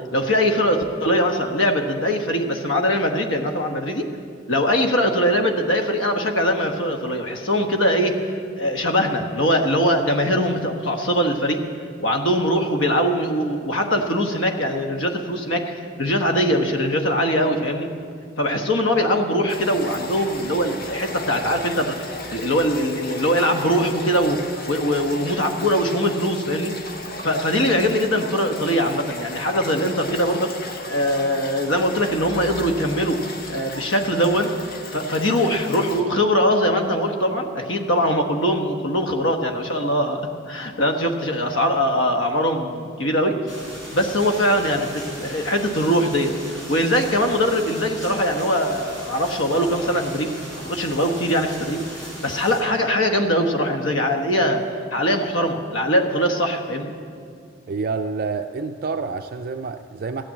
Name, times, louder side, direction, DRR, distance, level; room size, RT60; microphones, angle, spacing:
voice 1, 0.1-4.1 4.5-8.2 8.5-11.6 12.0-17.9 18.4-24.4 24.7-26.8 27.2-30.6 30.9-33.2 33.5-34.5 34.9-40.2 40.5-43.4 43.9-46.3 46.7-50.4 50.6-51.9 52.2-54.6 54.9-56.9, equal, 85° left, 4 dB, 1.3 m, -21 dB
sound 1, 19.5-36.0, left 1 dB, 50° left, 1.3 m, -35 dB
sound 2, 43.5-52.6, equal, 20° left, 4.3 m, -37 dB
voice 2, 57.7-60.2, right 4 dB, 50° right, 6 dB, 0.4 m, -28 dB
14.0 x 9.1 x 8.4 m, 2.3 s
head